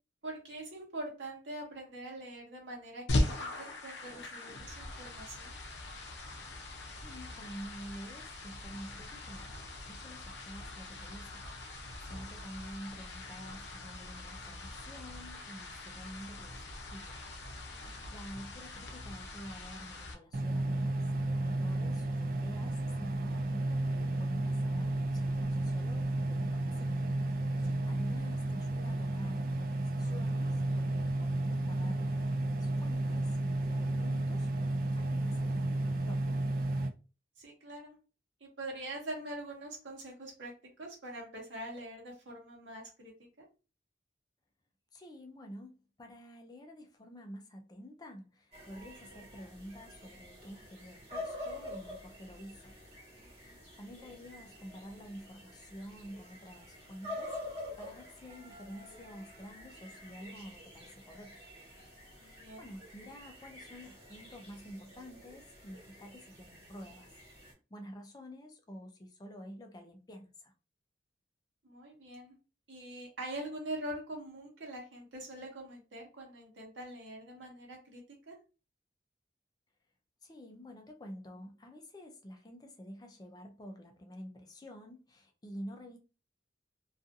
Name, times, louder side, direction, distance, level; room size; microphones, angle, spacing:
voice 1, 0.2-3.3 3.6-5.5 17.7-18.1 27.7-27.9 37.4-38.0 38.4-43.1 43.4-43.5 53.4-53.6 62.1-62.6 71.6-72.4 72.7-78.0 78.3-78.4, right 1 dB, 90° right, 0.9 m, -44 dB
sound 1, 3.1-20.1, left 1 dB, 70° left, 0.5 m, -40 dB
voice 2, 7.0-11.5 11.7-17.2 17.8-27.1 27.5-36.4 44.9-52.8 53.4-61.3 62.2-67.1 67.4-70.5 80.2-86.0, equal, 20° left, 0.4 m, -49 dB
dryer-vent trimmed normal, 20.3-36.9, right 1 dB, 50° right, 0.3 m, -32 dB
sound 2, 48.5-67.5, left 1 dB, 35° right, 1.3 m, -48 dB
2.5 x 2.4 x 2.5 m
head